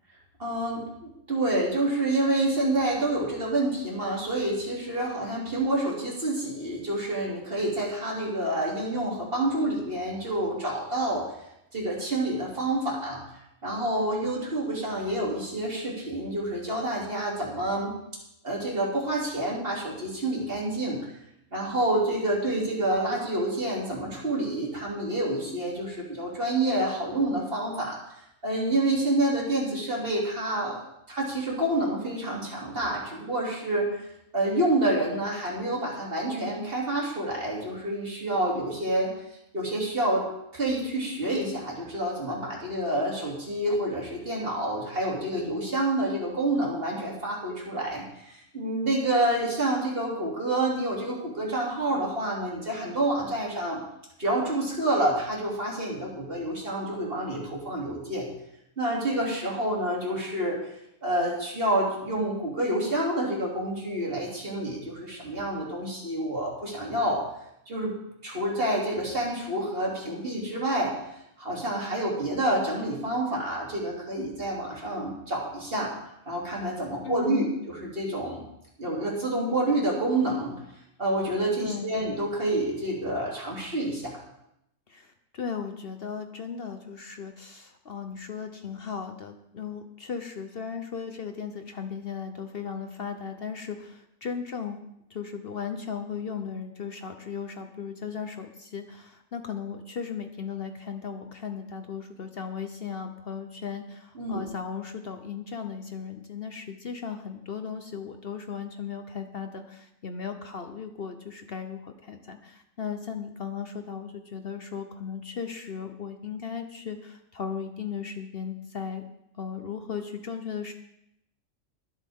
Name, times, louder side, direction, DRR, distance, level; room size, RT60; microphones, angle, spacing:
voice 1, 0.4-11.3 11.7-13.2 13.6-17.9 18.4-21.0 21.5-28.0 28.4-30.8 31.1-34.0 34.3-39.1 39.5-40.2 40.5-53.8 54.2-58.3 58.8-60.6 61.0-67.2 67.7-67.9 68.2-70.9 71.4-75.9 76.3-78.4 78.8-80.5 81.0-84.1 104.1-104.4, right 1 dB, 45° right, -3 dB, 3.3 m, -28 dB
voice 2, 77.0-77.6 81.6-82.0 84.9-94.8 95.1-119.0 119.3-120.7, left 6 dB, 50° left, 7 dB, 1.0 m, -36 dB
22.0 x 8.1 x 3.7 m, 0.80 s
omnidirectional pair, 1.3 m